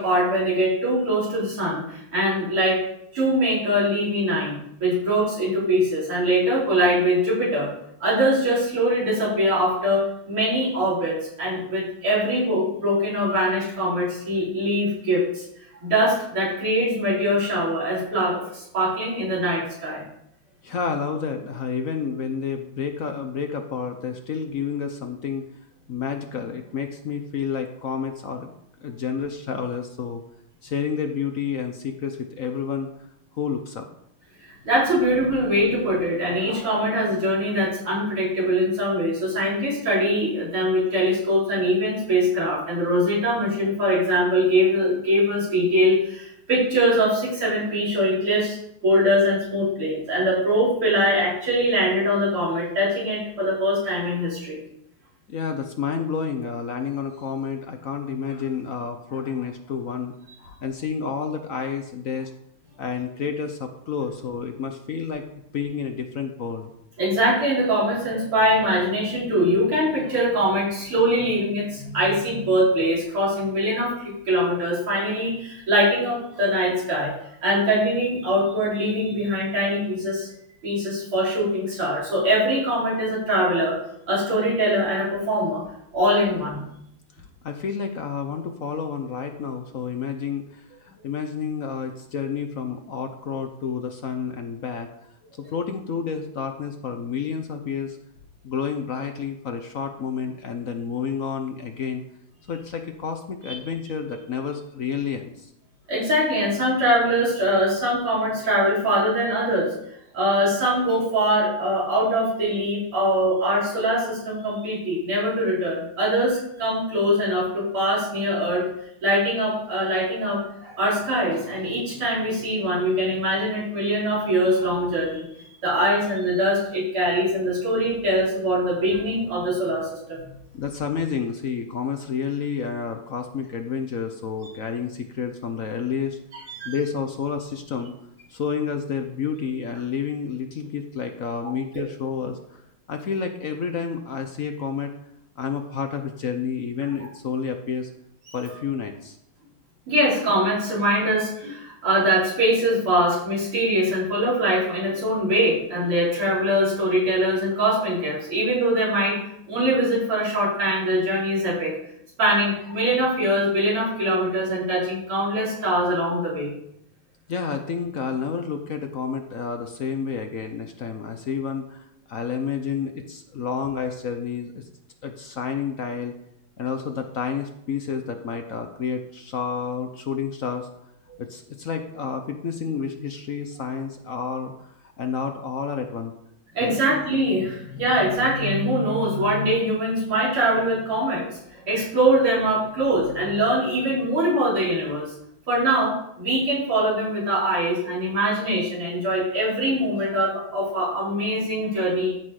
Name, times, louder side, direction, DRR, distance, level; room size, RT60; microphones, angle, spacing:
voice 1, 0.0-2.8 3.1-7.7 8.0-15.5 15.8-20.0 34.4-48.6 48.8-54.6 67.0-77.1 77.4-80.3 80.6-83.8 84.1-85.6 85.9-86.6 103.4-103.5 105.9-109.7 110.1-118.6 119.0-125.3 125.6-130.2 136.5-136.8 141.7-141.8 148.3-148.4 149.9-159.2 159.5-161.8 162.2-166.5 186.5-195.1 195.5-202.1, equal, 85° right, -6 dB, 5.3 m, -22 dB
voice 2, 20.6-25.5 25.9-28.5 28.8-30.2 30.6-32.9 33.3-33.9 55.3-60.1 60.4-62.3 62.8-65.2 65.5-66.7 87.4-94.9 95.4-98.0 98.4-102.0 102.5-105.5 130.5-136.2 136.6-137.9 138.3-142.6 142.9-144.9 145.4-147.9 148.3-149.2 167.3-174.7 175.0-176.1 176.6-180.7 181.2-186.1 186.6-186.8, left 6 dB, 55° left, 6 dB, 0.9 m, -30 dB
14.0 x 6.0 x 4.9 m, 0.76 s
omnidirectional pair, 2.3 m